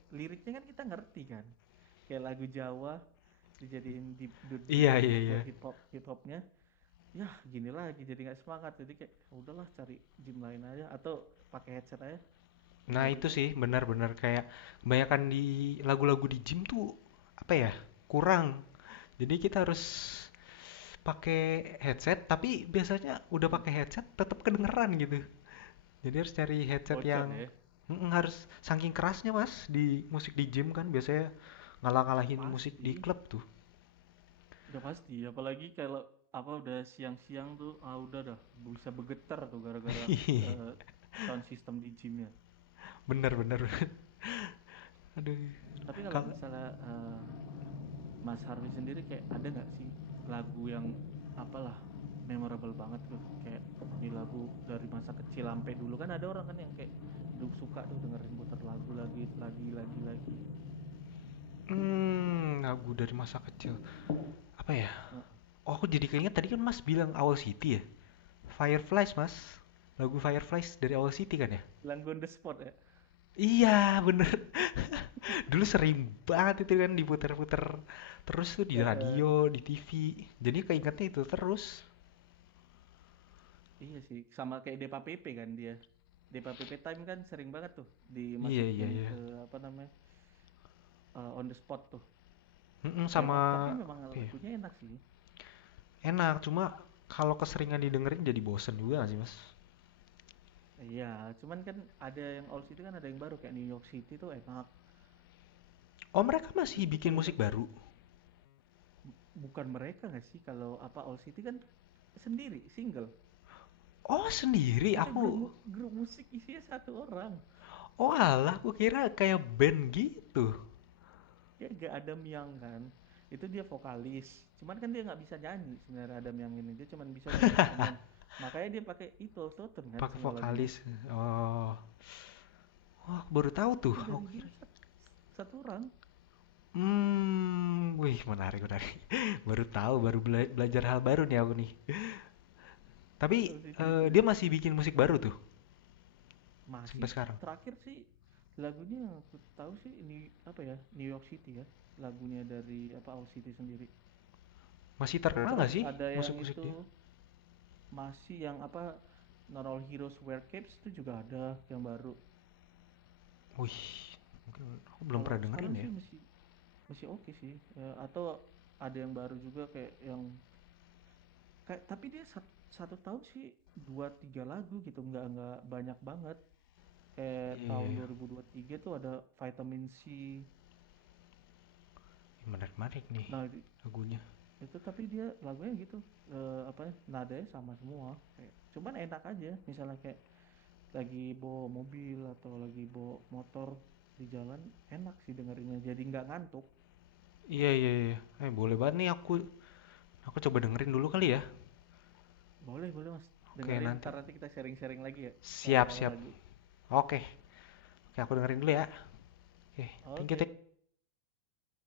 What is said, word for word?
liriknya kan kita ngerti kan, kayak lagu Jawa dijadiin di, di, di iya iya iya hip hop hip hopnya, ya gini lagi jadi nggak semangat, jadi kayak udahlah cari gym lain aja atau pakai headset aja. Nah itu sih benar-benar kayak kebanyakan di lagu-lagu di gym tuh apa ya kurang, jadi kita harus pakai headset, tapi biasanya udah pakai headset tetap kedengeran gitu, jadi harus cari headset Bocon, yang ya? mm, harus saking kerasnya mas di musik di gym kan biasanya ngalah-ngalahin pasti. Musik di klub tuh udah pasti, apalagi kalau apa udah siang-siang tuh ah udah dah bisa bergetar tuh gara-gara uh, sound system di gymnya. Bener-bener. Aduh. Tapi kalau misalnya uh, Mas Harvey sendiri kayak ada nggak sih lagu yang apalah memorable banget tuh, kayak di lagu dari masa kecil sampai dulu kan ada orang kan yang kayak dulu suka tuh dengerin putar lagu lagi lagi lagi lagi. Hmm, lagu dari masa kecil apa ya? Oh aku jadi keinget tadi kan Mas bilang Owl City ya, Fireflies Mas, lagu Fireflies dari Owl City kan ya? Lagu on the spot ya? Iya bener. Dulu sering banget itu kan diputer-puter terus tuh di radio, di T V, jadi keingetnya itu terus. Iya sih, sama kayak Depa Pepe kan dia, Depa Pepe Time kan sering banget tuh dimasukin iya, iya, iya. ke apa namanya uh, on the spot tuh. Mm-mm, sama tapi memang lagunya iya. enak sih. Enak, cuma kalau keseringan didengerin jadi bosen juga gak sih mas? Iya, cuman kan ada yang old city kan ada yang baru kayak New York City tuh enak. Oh mereka masih bikin musik baru? Bukan mereka gak sih, kalau apa Old City kan sendiri, single. Oh sendiri, aku grup, grup musik isinya satu orang. Oh alah, aku kira kayak band gitu. Ya gak Adam Young kan, itu dia vokalis. Cuman kan dia gak bisa nyanyi sebenarnya Adam Young ini, dia cuman bisa nyanyi. Makanya dia pakai itu autotune kan. Pakai vokalis. Lagi. Oh. Wah, aku baru tahu tuh. Aku kira satu orang. Hmm, wih menarik menarik. Baru tahu, baru bela- belajar hal baru nih aku nih. Tapi uh, dia masih bikin musik baru tuh. Masih. Sampai sekarang. Terakhir sih lagunya aku tahu sih ini apa ya, New York City ya. Lagunya dari apa Old City sendiri. Masih terkenal nggak sih musik-musik dia? Masih yang apa Not All Heroes Wear Capes itu juga ada yang baru. Wih, mungkin aku belum pernah dengerin ya. Masih masih oke okay sih. Ya, atau ada yang baru juga kayak yang kayak tapi dia satu, satu tahun sih dua tiga lagu gitu, nggak nggak banyak banget. Kayak yeah. tahun dua ribu dua puluh tiga tuh ada Vitamin C. Menarik-menarik nih nah, lagunya. Itu tapi dia lagunya gitu uh, apa ya nadanya sama semua kayak, cuman enak aja misalnya kayak lagi bawa mobil atau lagi bawa motor di jalan enak sih dengerinnya, jadi nggak ngantuk. Iya iya iya eh boleh banget nih aku aku coba dengerin dulu kali ya. Boleh boleh mas dengerin. Oke, nanti. Ntar nanti kita sharing-sharing lagi ya. Siap siap lagu. Oke oke aku dengerin dulu ya. Oke okay. Thank you.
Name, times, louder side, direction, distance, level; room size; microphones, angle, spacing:
voice 1, 0.0-1.5 2.1-3.0 3.6-4.9 5.3-6.5 7.1-12.2 12.9-13.4 23.5-23.6 26.9-27.5 32.4-33.0 34.7-36.1 36.3-40.1 40.4-40.8 41.2-42.3 45.9-47.4 48.2-49.9 50.3-51.0 51.4-51.9 52.2-60.4 65.1-65.4 71.8-73.1 75.3-75.4 78.7-79.2 83.8-85.8 86.3-90.3 91.1-92.0 93.1-95.0 100.8-104.7 106.9-107.4 109.0-111.7 112.1-113.1 114.9-117.4 121.6-128.0 128.4-130.7 134.0-134.5 135.0-135.9 143.5-144.2 145.0-145.1 146.7-147.1 147.4-148.1 148.6-151.7 152.0-153.9 155.5-156.9 157.9-159.2 159.5-162.2 165.1-166.3 166.9-168.4 168.8-170.4 171.7-172.4 172.7-176.4 177.2-180.5 183.3-183.6 184.6-190.7 190.9-193.8 194.2-196.7 202.6-203.3 203.6-205.4 205.6-206.3 210.0-210.4, right 9 dB, 20° right, 0.4 m, -44 dB
voice 2, 4.7-5.4 12.9-16.9 17.5-17.8 18.1-25.7 26.0-27.4 27.9-33.4 39.9-40.6 41.1-41.4 42.8-43.9 44.2-44.9 45.2-45.6 46.1-46.4 61.7-64.0 64.7-65.1 65.7-67.8 68.5-69.6 70.0-71.6 73.4-81.8 86.6-86.7 88.4-89.1 92.8-93.8 94.2-94.3 95.4-95.5 96.0-96.8 97.1-99.5 106.1-107.7 114.0-115.4 117.7-120.6 127.3-127.9 128.3-128.6 130.0-131.8 132.1-132.3 133.0-134.2 136.7-142.2 143.2-145.4 146.9-147.4 155.0-155.9 156.1-156.7 163.6-164.2 164.6-165.9 177.5-178.0 182.5-183.3 183.9-184.2 197.4-199.5 200.4-201.5 203.7-204.0 205.4-206.1 206.9-207.3 208.2-209.0 209.8-210.4, left 13 dB, 60° left, 0.5 m, -31 dB
sound 1, 45.6-64.3, left 4 dB, 85° left, 2.0 m, -43 dB
12.0 x 4.6 x 8.3 m
supercardioid pair, 150°, 13 cm